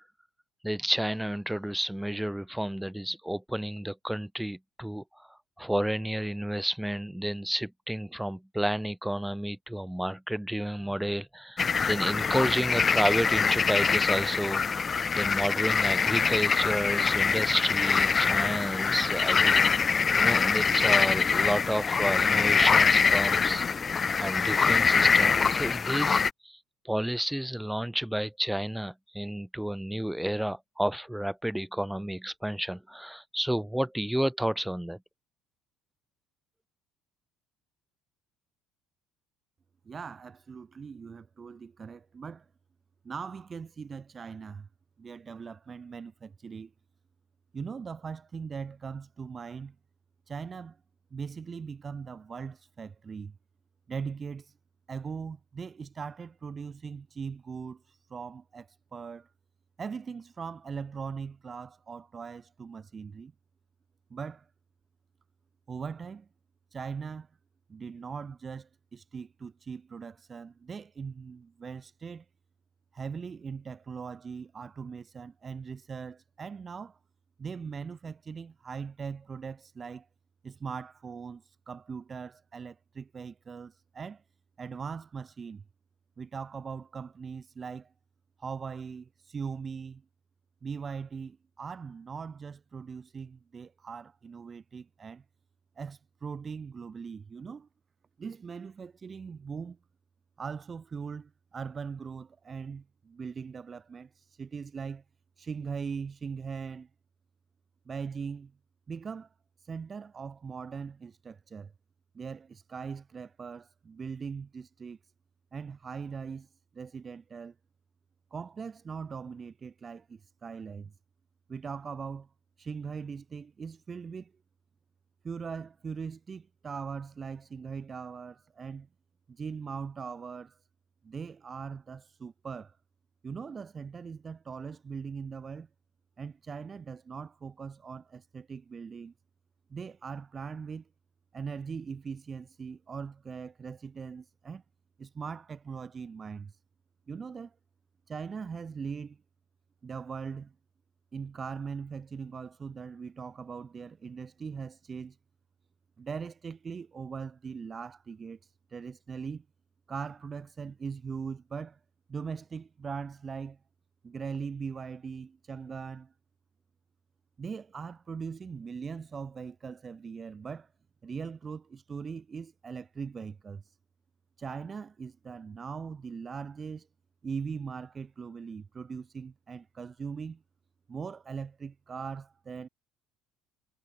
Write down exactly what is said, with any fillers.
Like China introduced a major reform that is opening the country to foreigner investment, then shifting from planned economy to a market driven model, then encouraging a private enterprises also, then modern agriculture, industry, science, agri- you know, that's a lot of uh, innovations firms and different systems. So these policies launched by China into a new era of rapid economic expansion. So what your thoughts on that? Yeah, absolutely. You have told the correct. But now we can see that China, their development manufacturing. You know, the first thing that comes to mind, China basically become the world's factory. Decades ago, they started producing cheap goods from expert. Everything's from electronic clothes or toys to machinery. But over time, China did not just stick to cheap production, they invested heavily in technology, automation, and research, and now they manufacturing high-tech products like smartphones, computers, electric vehicles, and advanced machine. We talk about companies like Huawei, Xiaomi, B Y D are not just producing, they are innovating and exporting globally. You know, this manufacturing boom also fueled urban growth and building developments. Cities like Shanghai, Shenzhen, Beijing become center of modern infrastructure. Their skyscrapers, building districts, and high-rise residential complex now dominated like skylines. We talk about Shanghai district is filled with fura- futuristic towers like Shanghai Towers and Jinmao Towers. They are the super. You know, the center is the tallest building in the world, and China does not focus on aesthetic buildings. They are planned with energy efficiency, earthquake resistance, and smart technology in minds. You know that China has led the world in car manufacturing also, that we talk about their industry has changed drastically over the last decades. Traditionally, car production is huge, but domestic brands like Grelly, B Y D, Changan, they are producing millions of vehicles every year. But real growth story is electric vehicles. China is the now the largest E V market globally, producing and consuming more electric cars than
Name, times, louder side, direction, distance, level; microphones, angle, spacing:
voice 1, 0.6-19.6 20.2-23.6 24.2-26.6 26.8-35.0, right 1 dB, 5° right, 7.9 m, -31 dB
sound 1, 11.6-26.3, left 5 dB, 35° left, 3.0 m, -24 dB
voice 2, 39.8-42.5 43.0-44.7 45.0-46.7 47.5-49.8 50.3-50.8 51.1-53.4 53.9-54.5 54.9-59.3 59.8-63.3 64.1-64.5 65.7-66.3 66.7-67.3 67.7-72.2 72.9-77.0 77.4-80.1 80.4-84.2 84.6-85.6 86.2-87.9 88.4-90.0 90.6-95.2 95.8-97.7 98.2-99.8 100.4-105.0 105.4-106.9 107.9-108.5 108.9-109.3 109.6-111.7 112.1-115.0 115.5-116.5 116.7-117.5 118.3-120.9 121.5-122.3 122.6-124.3 125.2-128.9 129.3-130.6 131.0-132.8 133.2-135.7 136.2-139.1 139.7-140.9 141.3-144.6 145.0-146.5 147.1-147.5 148.1-149.2 149.8-150.5 151.1-155.2 156.0-158.4 158.7-159.4 159.9-161.8 162.1-163.6 164.0-166.1 167.4-170.7 171.0-173.6 174.4-176.9 177.2-180.4 180.9-182.7, right 5 dB, 35° right, 4.6 m, -40 dB
hypercardioid pair, 65°, 0 cm